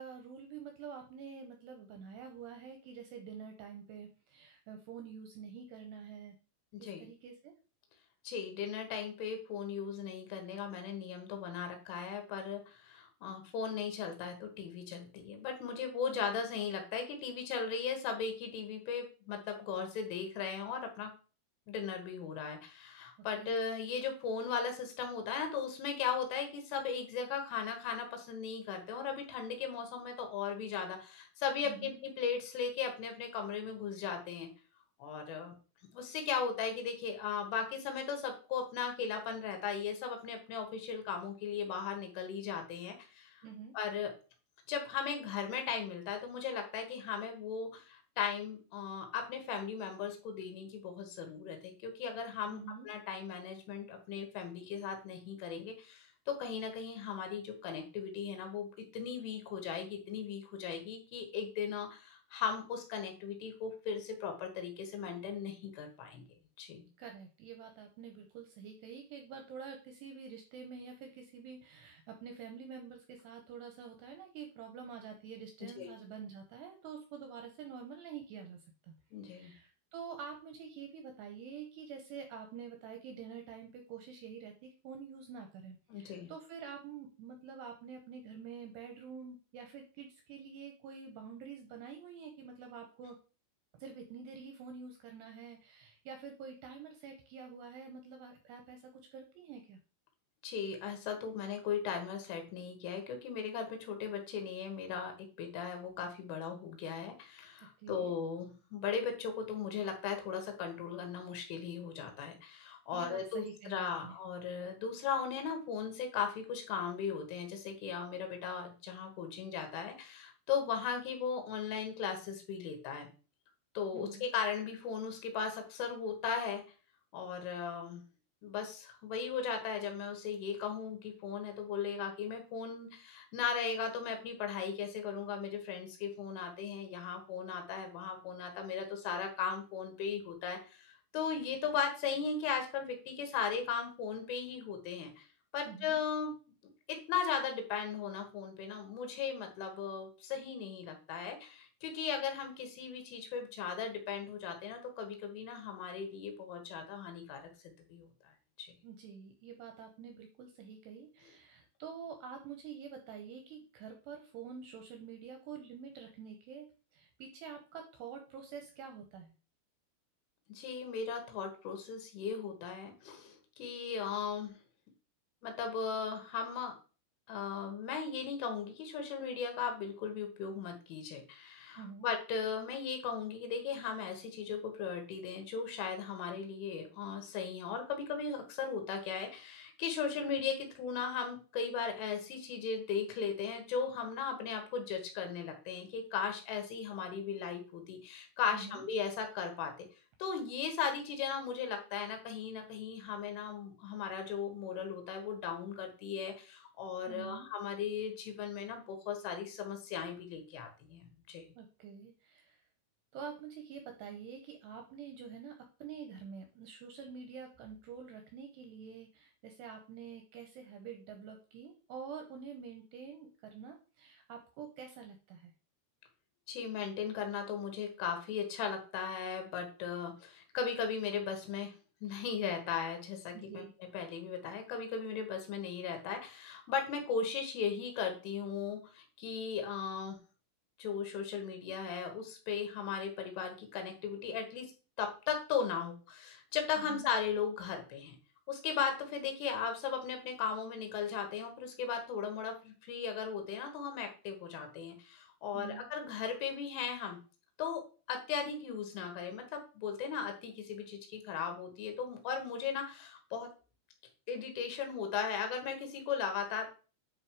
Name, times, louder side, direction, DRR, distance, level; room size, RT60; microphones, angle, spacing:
voice 1, 0.0-6.4 6.8-7.5 16.1-16.2 23.4-23.6 31.6-32.0 43.4-43.7 52.5-52.9 67.0-78.9 79.3-93.2 93.8-99.8 107.8-108.1 112.9-114.1 123.9-124.3 145.7-146.0 158.8-169.3 181.8-182.1 198.5-198.8 207.1-207.5 211.6-212.6 213.1-225.5 233.3-233.7 246.8-247.1 255.5-255.9, right 7 dB, 80° right, 5 dB, 2.6 m, -47 dB
voice 2, 6.7-7.1 8.2-21.1 21.7-34.5 35.0-35.5 35.9-43.5 43.7-44.1 44.7-52.6 52.9-66.2 66.6-66.9 75.6-75.9 79.1-79.5 85.9-86.3 100.4-105.1 105.4-123.1 123.8-126.6 127.1-128.0 128.4-145.3 145.5-146.3 146.9-157.4 157.9-158.3 158.6-158.7 170.5-174.5 175.4-176.7 177.3-199.7 200.2-211.5 226.5-231.7 232.0-233.6 233.9-240.2 240.8-244.7 245.0-248.2 248.5-257.2 257.6-257.8 258.1-263.5 264.3-266.7, left 7 dB, 75° left, 5 dB, 3.9 m, -37 dB
9.8 x 3.8 x 4.7 m, 0.35 s
omnidirectional pair, 5.7 m